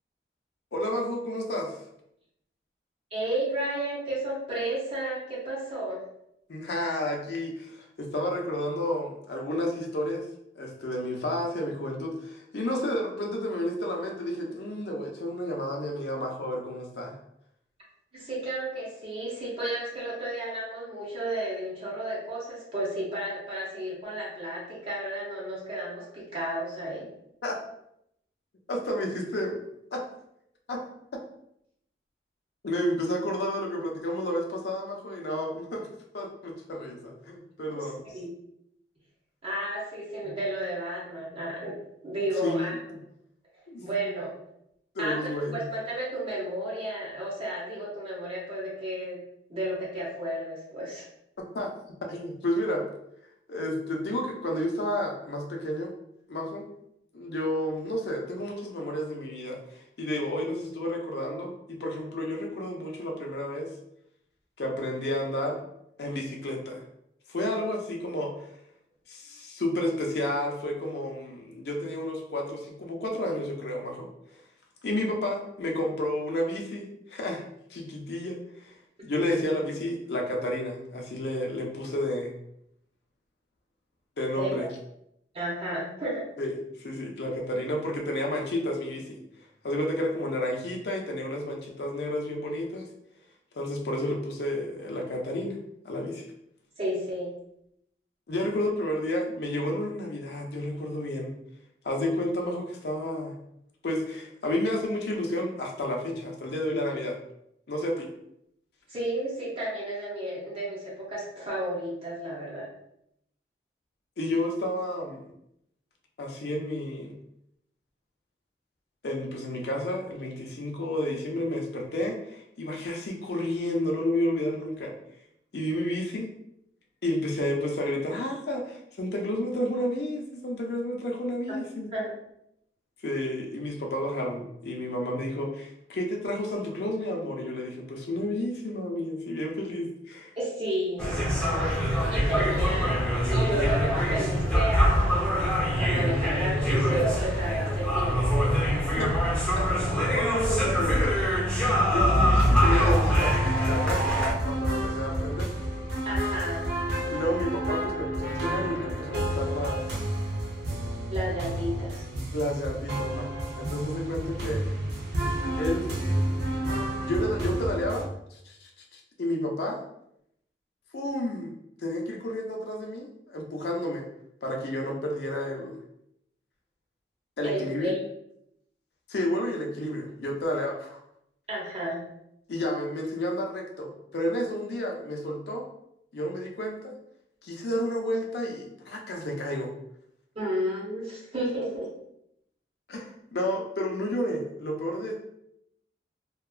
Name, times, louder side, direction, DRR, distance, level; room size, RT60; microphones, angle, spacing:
voice 1, 0.7-1.7 6.5-10.2 10.6-17.1 27.4-27.5 28.7-29.5 29.9-30.0 30.7-30.8 31.1-31.2 32.6-35.9 36.1-38.0 42.4-43.0 43.7-43.9 44.9-45.6 51.5-51.7 52.0-52.8 53.5-55.9 56.3-56.6 57.1-63.7 64.6-65.6 66.0-66.8 67.3-68.5 69.1-74.1 74.8-77.4 77.7-78.8 79.0-82.3 84.2-84.7 86.4-89.1 89.6-92.9 93.6-95.6 95.8-96.3 98.3-101.3 101.8-103.3 103.8-107.2 107.7-108.1 114.2-115.3 116.2-117.2 119.0-124.9 125.5-126.3 127.0-131.9 133.0-140.3 148.9-149.1 149.6-149.7 149.9-151.4 151.9-153.4 153.7-154.0 154.4-155.5 157.1-159.8 162.3-164.6 165.6-165.9 167.0-168.0 168.3-169.8 170.9-171.5 171.8-174.1 174.4-175.8 177.4-177.9 179.1-181.0 182.5-185.6 186.1-186.9 187.4-189.7 192.9-195.1, left 1 dB, 65° left, 1 dB, 0.5 m, -31 dB
voice 2, 3.1-6.0 18.1-27.1 37.8-37.9 38.1-38.3 39.4-41.8 42.0-42.8 43.8-44.3 45.0-49.2 49.5-51.1 79.3-79.4 84.3-84.5 85.3-86.3 96.8-97.3 108.9-112.7 131.9-132.1 140.4-141.1 142.0-143.0 143.3-145.2 145.8-148.4 156.1-156.7 161.1-162.0 177.4-178.0 181.5-182.0 190.4-191.9, right 1 dB, 30° right, -5 dB, 0.7 m, -32 dB
sound 1, 141.0-154.3, equal, 5° left, 0.6 m, -25 dB
sound 2, 152.0-168.0, equal, 70° right, 0.6 m, -29 dB
2.8 x 2.3 x 2.3 m, 0.76 s
head